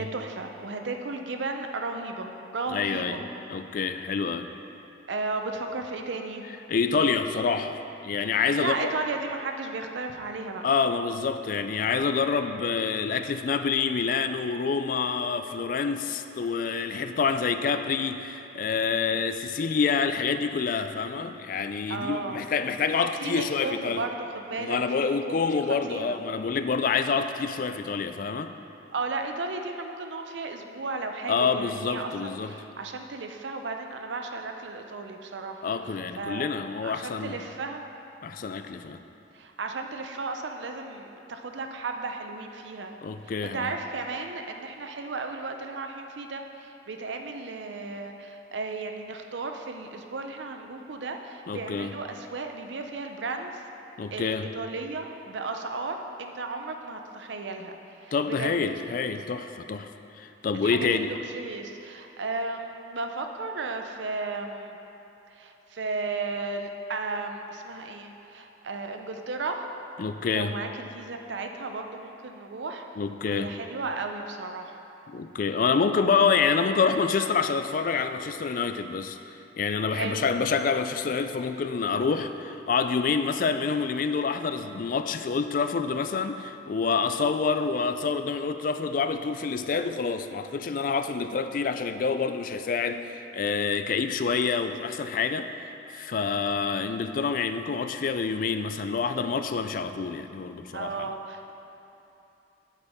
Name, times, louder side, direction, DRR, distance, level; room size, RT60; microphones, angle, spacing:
voice 1, 0.0-3.2 5.1-6.4 8.6-10.6 21.9-22.4 23.2-25.6 25.9-26.2 28.9-35.6 36.2-36.5 36.8-37.8 39.3-43.0 43.4-53.5 54.1-57.8 58.0-58.5 60.6-64.8 65.4-69.7 70.3-72.9 73.3-74.8 79.9-80.3 100.7-101.5, right 3 dB, 85° right, 5 dB, 0.6 m, -34 dB
voice 2, 2.7-3.2 3.5-4.5 6.7-9.0 10.6-24.0 24.6-28.5 31.3-32.6 35.6-37.4 38.2-39.0 43.0-43.7 51.5-51.9 54.0-54.5 58.1-59.9 60.2-61.1 70.0-70.6 73.0-73.5 75.1-79.2 79.6-101.1, left 5 dB, 50° left, 9 dB, 0.3 m, -27 dB
8.2 x 8.1 x 3.6 m, 2.9 s
head